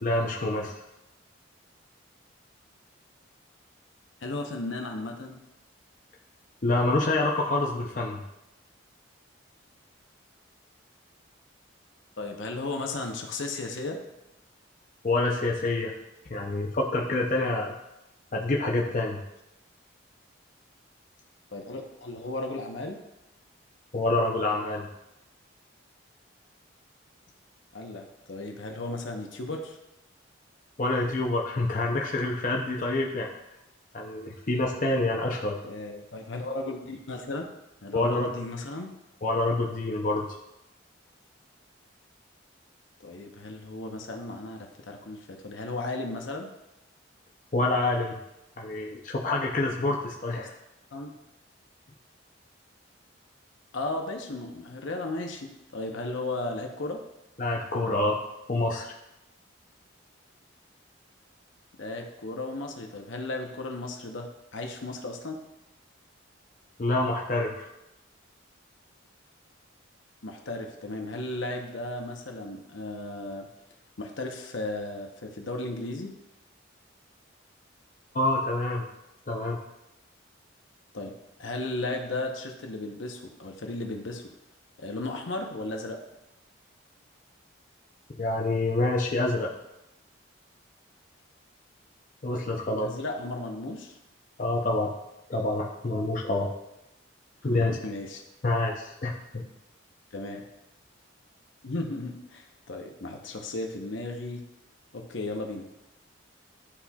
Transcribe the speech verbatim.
لا مش ممثل. هل هو فنان عامة؟ لا ملوش أي علاقة خالص بالفن. طيب هل هو مثلا شخصية سياسية؟ ولا سياسية، يعني فكر كده تاني هتجيب حاجات تانية. طيب هل هل هو رجل أعمال؟ ولا رجل أعمال. قال لك طيب هل هو مثلا يوتيوبر؟ ولا يوتيوبر. أنت عندكش غير الفئات دي طيب يعني. يعني في ناس تاني يعني أشهر. آه، طيب هل هو رجل دين مثلا؟ هل هو رجل ولا دين مثلا؟ ولا رجل دين برضه. طيب هل هو مثلا، أنا لفيت على كل الفئات، ولا هل هو عالم مثلا؟ ولا عالم. يعني شوف حاجة كده سبورتس طيب. اه اه ماشي، م- الرياضة ماشي. طيب هل هو لعيب كورة؟ لاعب كورة اه ومصري. لاعب كورة ومصري. طيب هل لاعب الكورة المصري ده عايش في مصر أصلا؟ لا محترف. محترف. تمام. هل اللاعب ده مثلا آه، محترف آه، في في الدوري الإنجليزي؟ اه تمام تمام. طيب هل اللاعب ده التيشيرت اللي بيلبسه أو الفريق اللي بيلبسه آه، لونه أحمر ولا أزرق؟ يعني ماشي أزرق. وصلت خلاص. أزرق. عمر مرموش. اه طبعا طبعا مرموش طبعا. ماشي. ماشي. ماشي. تمام. طيب نحط شخصية في دماغي. اوكي يلا بينا.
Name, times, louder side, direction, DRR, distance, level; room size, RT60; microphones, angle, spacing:
voice 1, 0.0-0.7 6.6-8.2 15.0-15.9 16.3-17.8 18.3-19.2 23.9-24.9 30.8-33.3 33.9-35.6 37.9-38.3 39.2-40.3 47.5-48.2 48.6-50.5 57.4-58.2 58.5-58.9 66.8-67.7 78.1-78.8 79.3-79.6 88.1-89.5 92.2-92.9 94.4-94.9 95.3-96.5 97.4-97.7 98.4-99.4, left 2 dB, 40° left, -1 dB, 0.6 m, -27 dB
voice 2, 4.2-5.4 12.2-14.0 21.5-23.0 27.7-29.8 35.6-37.5 37.8-38.9 43.0-46.5 50.3-50.5 50.9-51.2 53.7-57.0 61.8-64.3 64.5-65.4 70.2-73.5 74.0-76.1 80.9-81.1 81.4-84.2 84.8-86.0 92.8-94.0 97.4-98.2 100.1-100.4 101.6-104.4 104.9-105.7, left 2 dB, 70° left, 3 dB, 0.8 m, -35 dB
11.5 x 4.3 x 2.3 m, 0.91 s
head